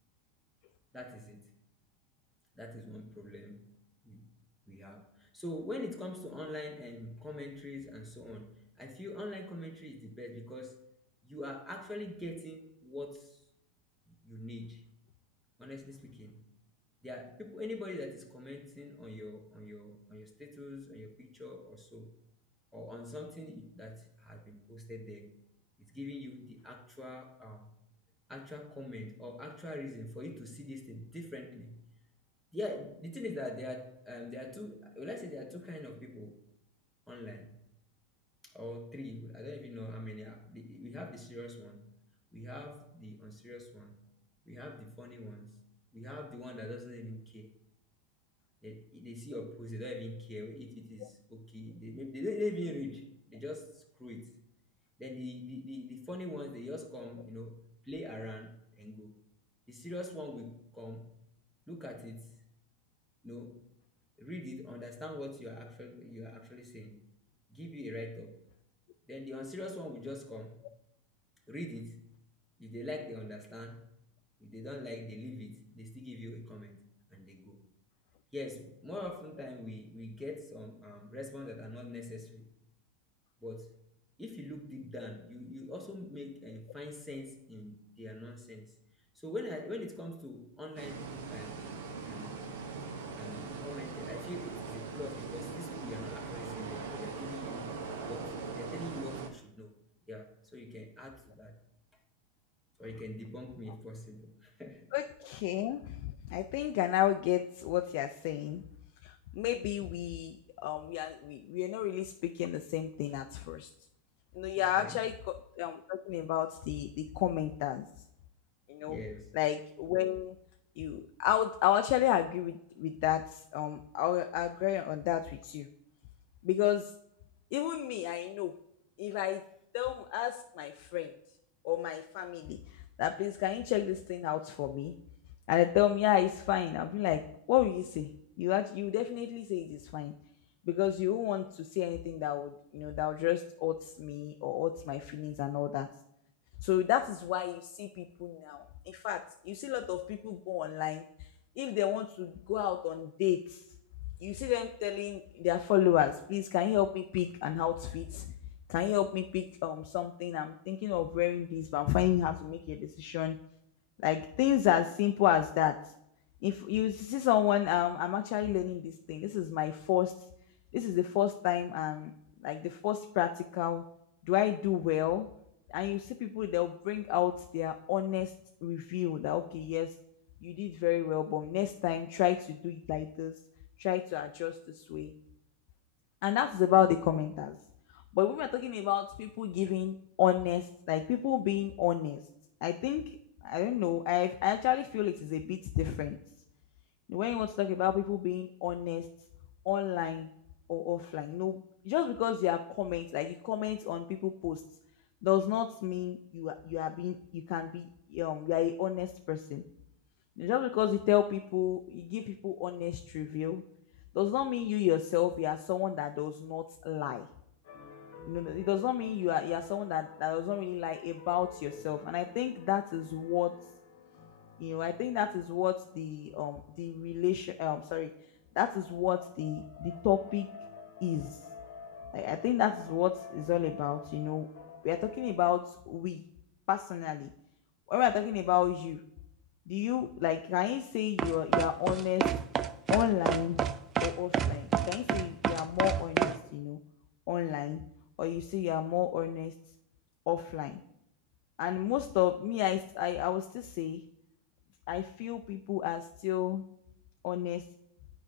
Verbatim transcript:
That is it. That is one problem we, we have. So when it comes to online and commentaries and so on, I feel online commentary is the best because you are actually getting what you need. Honestly speaking, there are people, anybody that is commenting on your on your on your status, on your picture or so, or on something that has been posted there, it's giving you the actual uh, actual comment or actual reason for you to see this thing differently. Yeah, the thing is that there are um, there are two. Well, let's say there are two kind of people online, or three. I don't even know how many. Are. The- We have the serious one, we have the unserious one, we have the funny ones, we have the one that doesn't even care. They, they see your post, they don't even care if it is okay. They, they, they don't even read. They just screw it. Then the, the, the, the funny ones, they just come, you know, play around and go. The serious one will come, look at it, you know, read it, understand what you are actually you are actually saying, give you a write up. Then the unserious one will just come, read it. If they like, they understand. If they don't like, they leave it. They still give you a comment and they go. Yes, more often time we we get some um, response that are not necessary. But if you look deep down, you you also make and find sense in their nonsense. So when I when it comes to online um, um, commenting, I feel it is a plus because these people you are not actually saying them, they are giving you what they are telling you what you should know. Yeah, so you can add to that, or you can debunk me if possible. Okay, I think I now get what you're saying. Maybe we um we are we, we are not really speaking the same thing at first. You know, you're Okay. actually co- um, talking about the the commenters. You know, Yes. like when you, I would I would actually agree with with that. Um, I'll agree on that with you because even me, I know if I don't ask my friend or my family that please can you check this thing out for me, and they tell me yeah it's fine, I'll be like what will you say? You act, you definitely say it is fine because you won't want to say anything that would, you know, that would just hurt me or hurt my feelings and all that. So that is why you see people now. In fact, you see a lot of people go online if they want to go out on dates. You see them telling their followers, "Please, can you help me pick an outfit? Can you help me pick um something? I'm thinking of wearing this, but I'm finding how to make a decision." Like things as simple as that. If you see someone, um, I'm actually learning this thing. This is my first. This is the first time, um, like the first practical. Do I do well? And you see people, they'll bring out their honest review that okay, yes, you did very well, but next time try to do it like this, try to adjust this way. And that's about the commenters. But when we're talking about people giving honest, like people being honest, I think I don't know, i, I actually feel it is a bit different when you want to talk about people being honest online or offline. No, just because you are comment, like you comment on people posts, does not mean you are you are being, you can be um you are a honest person. Just because you tell people, you give people honest review, does not mean you yourself you are someone that does not lie. You know, it does not mean you are you are someone that, that does not really lie about yourself. And I think that is what, you know, I think that is what the um the relation um sorry that is what the the topic is. Like, I think that is what is all about. You know, we are talking about we personally. When we are talking about you, do you, like, can you say you're you're honest online or offline? Can you say you are more honest, you know, online, or you say you are more honest offline? And most of me, I I, I would still say I feel people are still honest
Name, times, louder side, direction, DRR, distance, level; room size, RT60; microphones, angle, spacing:
voice 1, 0.9-1.5 2.6-3.7 4.0-4.3 4.7-10.8 11.2-13.4 14.1-14.8 15.6-16.5 17.0-22.1 22.7-25.3 25.8-27.7 28.3-31.8 32.5-36.4 37.1-37.6 38.4-41.9 42.3-44.0 44.5-45.6 45.9-47.5 48.6-54.3 55.0-59.1 59.7-61.1 61.7-62.4 63.2-63.6 64.2-67.0 67.5-68.4 69.1-70.6 71.5-72.1 72.6-73.9 74.4-77.6 78.3-82.5 83.4-83.7 84.2-88.7 89.1-91.7 92.0-92.5 93.1-97.7 98.0-99.8 100.1-101.6 102.8-104.9 114.6-115.0 118.8-119.3, left 1 dB, ahead, 1 dB, 0.8 m, -44 dB
sound 1, 90.8-99.3, right 4 dB, 80° right, 0.8 m, -41 dB
voice 2, 104.9-108.6 109.0-113.7 114.3-115.2 115.6-117.8 118.7-119.0 119.3-120.4 120.8-125.7 126.4-126.9 127.5-128.5 129.0-129.4 129.7-131.1 131.6-134.9 135.5-138.1 138.4-140.1 140.7-145.9 146.6-151.3 151.6-153.6 154.2-158.3 158.7-163.4 164.0-165.9 166.4-170.1 170.7-172.1 172.4-173.8 174.2-175.3 175.7-178.3 178.6-179.9 180.4-183.3 183.8-185.1 186.2-187.6 188.1-192.2 192.6-193.0 193.4-196.2 197.1-199.1 199.7-200.3 200.7-204.6 205.2-209.6 210.4-213.6 214.1-217.3 218.3-223.5 224.6-228.1 228.6-230.5 231.0-231.4 232.1-234.5 234.8-236.2 236.7-237.3 237.9-239.0 239.7-242.3 242.9-243.6 244.0-246.8 247.3-247.8 248.2-249.5 250.3-250.8 251.6-254.0 254.9-256.6 257.2-257.6, left 13 dB, 60° left, 6 dB, 0.3 m, -31 dB
sound 2, 217.6-235.3, left 6 dB, 75° left, 0.9 m, -50 dB
sound 3, 241.2-246.4, right 8 dB, 30° right, 0.3 m, -29 dB
8.9 x 4.8 x 2.6 m, 0.77 s
supercardioid pair, 125°, 0 cm